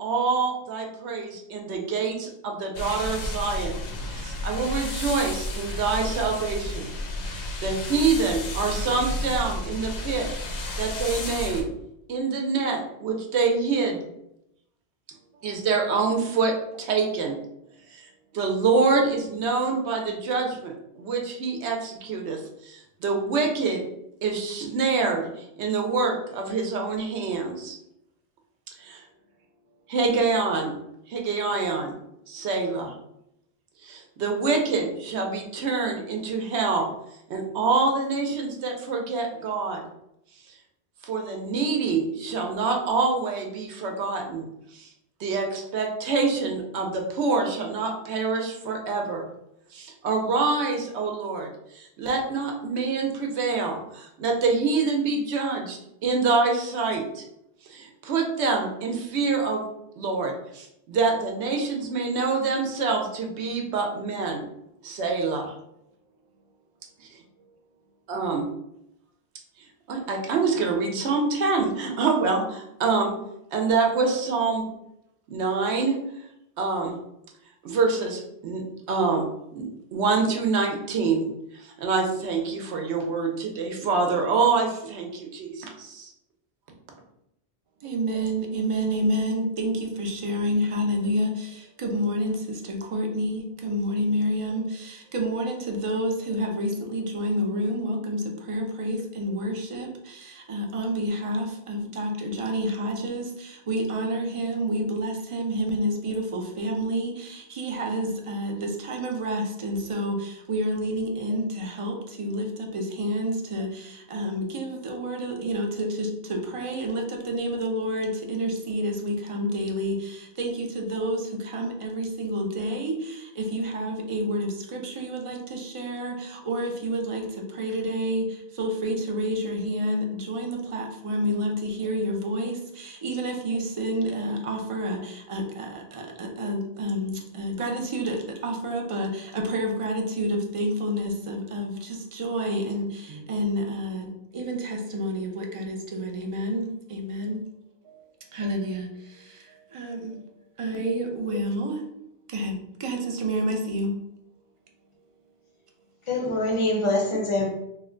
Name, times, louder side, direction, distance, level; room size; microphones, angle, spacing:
voice 1, 0.0-3.7 4.1-6.9 7.2-10.3 10.8-11.7 12.1-14.0 15.4-17.4 17.9-18.0 18.3-23.8 24.2-25.3 25.6-27.8 28.8-29.0 29.9-30.8 31.1-31.9 32.3-32.9 33.8-36.9 37.3-39.8 41.0-44.5 44.7-44.9 45.2-49.3 49.7-57.2 57.7-59.6 60.0-64.4 64.8-65.5 68.1-68.5 69.9-73.2 73.5-74.6 75.3-76.0 76.6-77.0 77.6-79.3 79.5-81.3 81.6-86.1, right 4 dB, 75° right, 0.9 m, -26 dB
sound 1, 2.7-11.6, left 1 dB, 80° left, 0.9 m, -32 dB
voice 2, 87.8-147.4 147.8-148.0 148.3-150.2 150.6-151.8 152.3-154.0, equal, 45° right, 0.4 m, -29 dB
voice 3, 156.1-157.5, left 1 dB, 35° left, 0.5 m, -24 dB
2.9 x 2.2 x 3.7 m
omnidirectional pair, 1.2 m